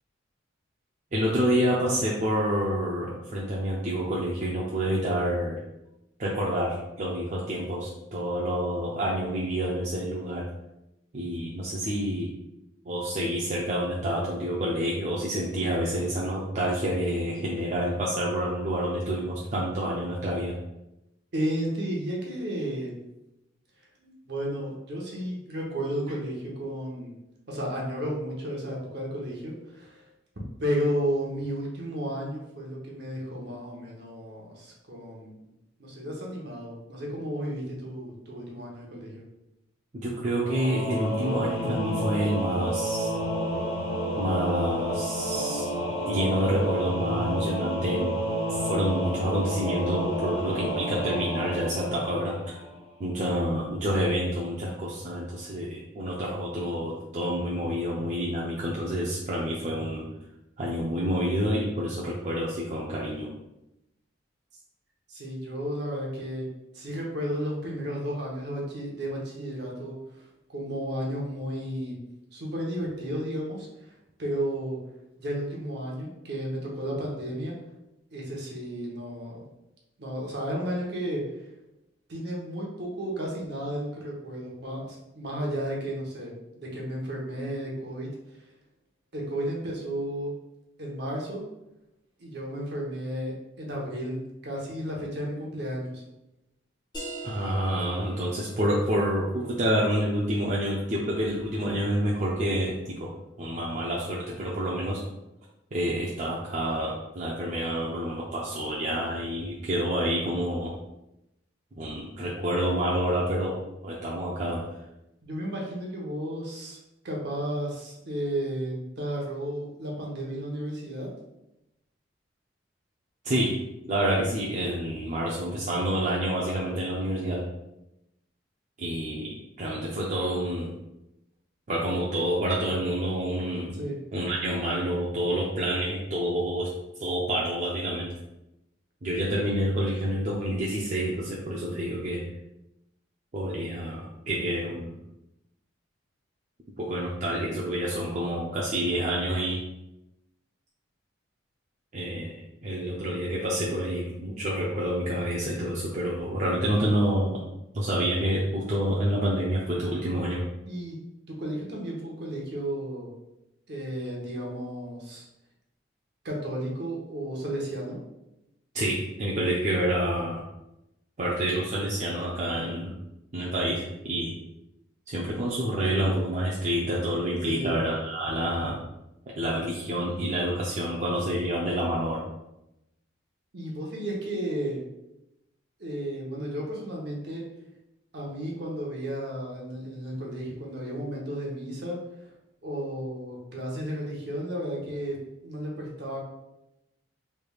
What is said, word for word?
El otro día pasé por frente a mi antiguo colegio y no pude evitar recordar los viejos tiempos, todos los años vividos en ese lugar. Y no sé si vos seguís cerca de donde estaba tu antiguo colegio o si sentías a veces esa nostalgia que genera el pasar por algún lugar donde estuvimos tantos años en nuestra vida. Eh, te diría que, bueno, yo sí recuerdo el colegio con, o sea, añoro mucho esa época del colegio, pero mi último año fue lo que me dejó más o menos con, no sé, desanimado. No sé cómo vos viviste tu, tu último año de colegio. Yo creo que el último año para mí fue el más, más lleno de recuerdos, más emocionante. Fueron muchos acontecimientos por lo que implica terminar ya esa etapa, ¿verdad? Mucha- muchos eventos, muchas cosas, entonces uno tras otro, todo muy movido, muy dinámico, entonces para mí fue un año muy movido y por eso recuerdo así con cariño. Sí, yo la verdad que sí recuerdo los primeros dos años de, bachi- de bachillerato como años muy súper divertidos, digamos, pero ya el último año que me tocó la pandemia, ese sí, no, no, o sea, es un año que tiene muy poco o casi nada de lo que recuerdo, más, más allá de que, no sé, de que me enfermé de COVID. El COVID empezó en marzo y yo me enfermé en abril, casi en la fecha de mi cumpleaños. Ah, entonces por, por justo te agarró en el último año, yo creo que el último año es el mejor que, tipo, una mala suerte, pero por lo menos eh, está acá, la enfermedad por lo menos pasó ya y quedó ahí como un recuerdo malo ahora, pero estamos acá. Yo me imagino que vos capaz eh, te agarró la pandemia en la universidad. Sí, la verdad que sí, en marzo empezando el año básicamente en la universidad y realmente fue todo un, para como todo, para todo el mundo, un, Sí. un año malo, todos los planes, todo, todo paró básicamente. Yo ya terminé el colegio en el dos mil dieciséis, entonces por eso te digo que podría, que es un, un poco de nostalgia, eso porque ya son como casi diez años y eh, el otro día que pasé por ahí, muchos recuerdos en mi cabeza y todo eso, pero realmente no, te- no, no sabía que justo en la pandemia fue tu último año. ¿Y tu colegio también fue un colegio, eh, digamos, católico o salesiano? Sí, mi colegio era parte de los salesianos acá en, en el país y siempre con sus reglas un poco más estrictas, todo lo que implica, Sí. ¿verdad? La, la, la religión y la educación cuando se llevan de la mano, ¿verdad? ¿Y vos dirías que, eh, bueno, yo personalmente, a mí cuando veía en el, en el colegio, cuando había momentos de misa o clases de religión, la verdad que no le prestaba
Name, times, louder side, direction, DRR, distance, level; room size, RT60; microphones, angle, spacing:
voice 1, 1.1-5.6 6.2-10.4 11.1-12.3 12.8-20.5 39.9-43.1 44.2-45.7 46.1-48.1 48.5-52.6 53.0-60.0 60.6-63.3 97.2-103.1 103.4-105.0 105.7-110.7 111.7-114.6 123.2-123.5 123.8-127.4 128.8-130.7 131.7-133.7 134.1-136.7 137.0-138.1 139.0-142.2 143.3-144.9 146.8-149.6 151.9-152.3 152.6-157.4 157.7-160.4 168.7-170.4 171.2-172.9 173.3-174.4 175.1-178.8 179.4-182.2, equal, 40° right, -4 dB, 0.4 m, -28 dB
voice 2, 21.3-22.9 24.0-27.1 27.5-30.1 30.6-35.5 35.8-39.2 65.1-66.5 66.7-72.0 72.3-74.8 75.2-77.5 78.1-79.4 80.0-81.4 82.1-88.1 89.1-90.4 90.8-91.4 92.2-96.0 115.2-116.8 117.0-121.1 133.8-133.9 160.7-161.0 161.3-163.1 163.7-165.2 166.2-168.0 177.4-177.7 183.5-184.8 185.8-187.4 188.1-192.0 192.6-195.2 195.4-196.2, equal, 60° right, -2 dB, 0.9 m, -33 dB
Singing / Musical instrument, 40.4-52.9, equal, 85° left, 0.9 m, -30 dB
sound 1, 96.9-102.3, right 2 dB, 25° left, 1.0 m, -45 dB
3.3 x 3.3 x 2.3 m, 0.88 s
head